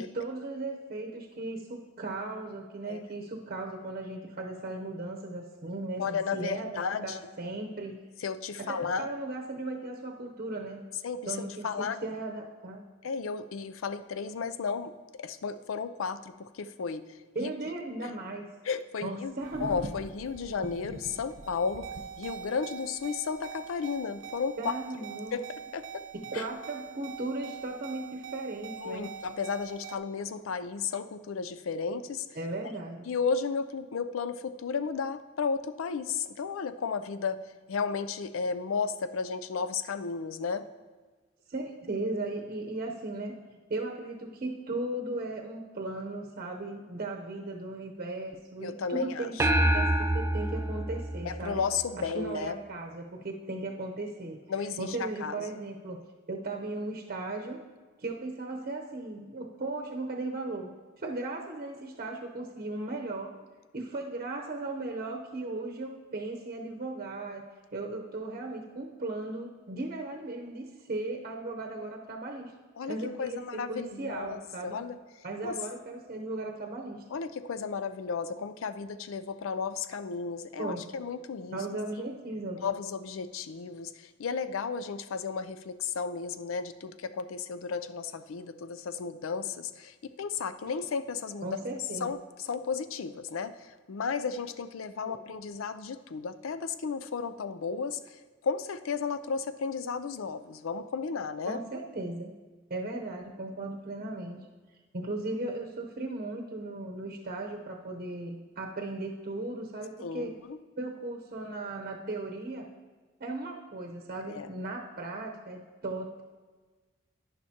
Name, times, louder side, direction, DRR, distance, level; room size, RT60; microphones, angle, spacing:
voice 1, 0.0-7.9 8.6-10.8 11.3-12.8 17.3-18.5 19.0-19.8 24.6-25.4 26.1-29.1 32.3-33.0 41.5-43.4 43.7-51.6 52.0-54.4 54.8-56.0 56.3-57.6 58.0-60.7 61.0-63.3 63.7-67.4 67.7-72.5 72.9-74.8 75.2-77.0 80.6-80.8 81.5-82.7 91.4-92.1 95.0-95.2 101.5-102.3 102.7-104.4 104.9-110.3 110.8-112.7 113.2-116.2, right 2 dB, 45° right, 2 dB, 0.8 m, -37 dB
voice 2, 6.0-7.2 8.2-9.1 11.0-12.0 13.0-17.5 18.0-18.1 18.6-21.9 22.2-24.7 25.3-26.0 26.3-26.5 28.8-32.3 33.1-37.4 37.7-40.7 48.6-49.5 51.2-52.6 54.5-55.5 72.8-75.0 75.4-75.6 77.1-81.6 82.6-91.6 92.0-101.6 110.0-110.6 114.3-114.5, left 5 dB, 80° left, 13 dB, 0.5 m, -34 dB
sound 1, 19.4-30.0, right 6 dB, 80° right, 0.9 m, -43 dB
sound 2, 49.4-52.0, right 1 dB, 15° right, 0.4 m, -27 dB
11.0 x 10.0 x 2.8 m, 1.4 s
head